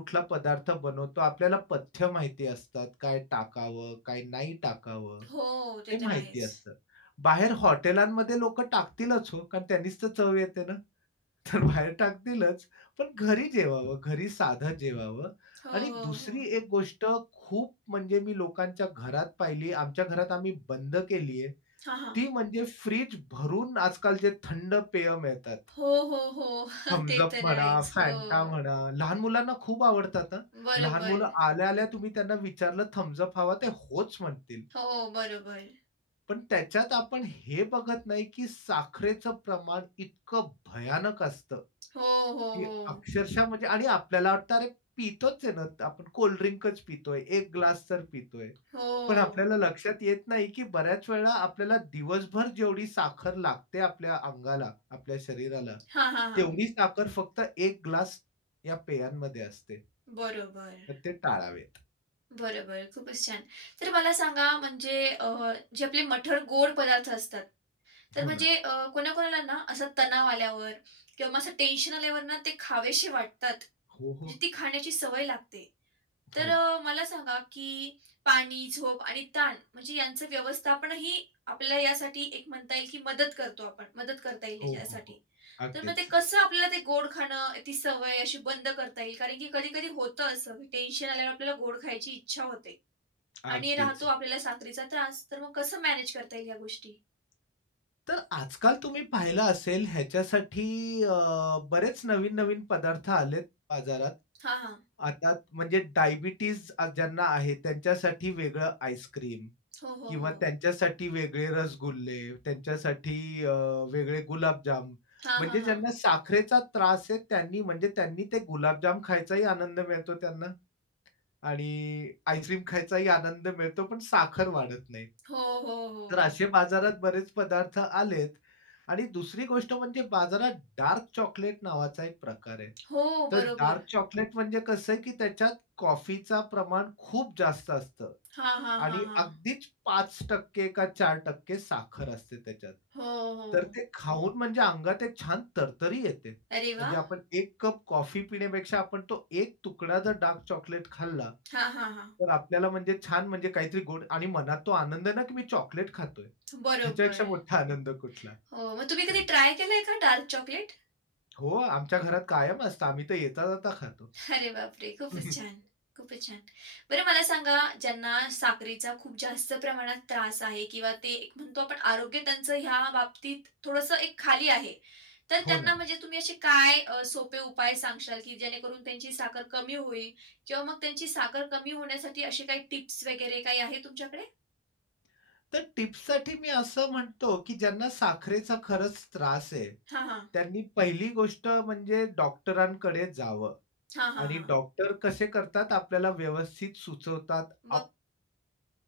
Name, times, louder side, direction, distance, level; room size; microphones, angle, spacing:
voice 1, 0.1-5.3 5.9-6.6 7.2-10.8 11.5-12.6 13.0-15.3 15.7-21.5 22.1-25.6 26.9-30.4 30.8-34.6 36.3-39.9 40.3-41.6 42.5-44.7 45.0-48.5 49.1-54.7 55.1-55.8 56.4-58.2 58.6-59.8 61.0-61.6 68.2-68.4 74.0-74.3 76.4-76.5 84.6-85.0 85.6-85.9 93.4-93.9 98.1-103.4 103.7-104.1 105.0-109.5 110.1-115.0 115.4-120.5 121.4-125.1 126.1-128.3 128.9-132.7 133.3-135.5 135.8-138.1 138.8-139.6 139.9-141.2 141.5-142.2 142.6-142.7 143.5-146.3 146.8-151.3 152.2-156.3 157.0-157.9 158.2-158.3 161.4-163.9 165.1-165.3 175.5-175.7 185.5-189.7 190.3-193.5 194.2-197.4 197.7-197.8, left 3 dB, 85° left, 0.7 m, -29 dB
voice 2, 5.3-6.5 15.6-16.4 21.8-22.2 25.8-28.5 30.6-31.2 34.7-35.7 41.9-43.0 48.7-49.3 55.9-56.4 60.1-60.9 62.3-67.4 67.9-73.5 74.2-75.6 76.3-77.9 78.2-81.2 81.6-85.2 85.4-92.7 93.5-96.9 104.4-104.8 109.8-110.4 115.2-115.8 125.2-126.2 132.9-133.7 138.3-139.2 142.9-143.7 146.5-147.0 151.5-152.1 156.5-157.3 158.1-160.6 164.1-165.6 166.1-173.3 173.6-184.2 189.9-190.3 193.9-194.5 197.7-197.8, right 2 dB, 55° right, 1.5 m, -31 dB
4.4 x 2.6 x 2.4 m
head